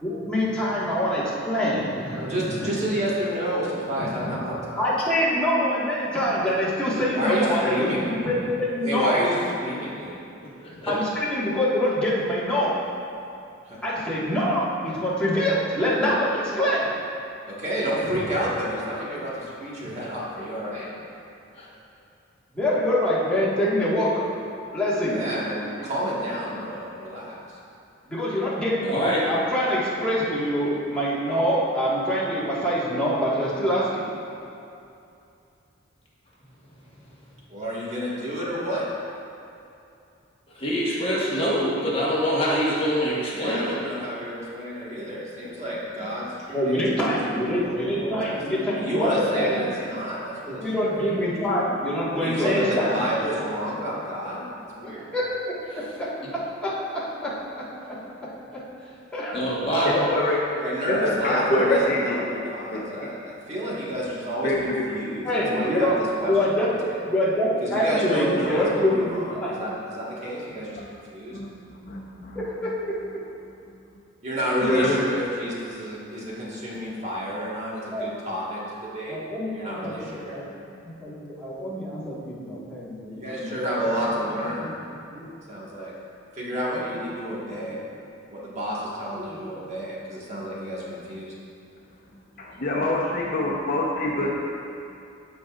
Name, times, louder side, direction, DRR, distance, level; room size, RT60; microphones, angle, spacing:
voice 1, 0.0-2.8 4.0-4.4 4.8-9.2 10.7-12.8 13.8-16.9 18.0-18.1 22.5-24.2 24.7-25.2 28.1-34.1 46.5-49.6 50.5-53.0 55.1-55.5 56.0-56.1 56.6-56.7 57.2-57.3 59.1-59.4 61.4-62.1 65.2-66.0 66.3-66.7 67.0-69.6 77.9-78.1 79.1-83.8 84.5-84.7 85.1-85.3 86.7-87.0 87.5-87.6 89.1-89.9 94.1-94.2, equal, 5° left, -9 dB, 1.6 m, -25 dB
voice 2, 2.2-4.9 7.1-8.1 8.8-10.2 13.6-13.8 17.5-20.9 25.0-27.4 37.5-38.9 43.3-51.2 52.2-55.1 60.6-67.0 67.6-70.8 71.1-71.4 74.2-79.2 79.5-80.4 83.1-84.7 85.5-85.9 86.3-87.8 88.3-91.3, equal, 35° right, -6 dB, 1.6 m, -30 dB
voice 3, 10.4-10.9 21.5-21.7 28.8-29.2 40.5-43.8 55.7-55.8 59.3-60.0 83.3-83.4, equal, 30° left, -6 dB, 1.3 m, -25 dB
voice 4, 59.8-60.4 60.9-62.0 62.7-62.8 64.4-64.8 71.3-71.5 71.8-72.4 74.6-75.1 92.4-94.3, left 2 dB, 45° left, -3 dB, 0.8 m, -26 dB
15.0 x 5.1 x 2.5 m, 2.6 s
head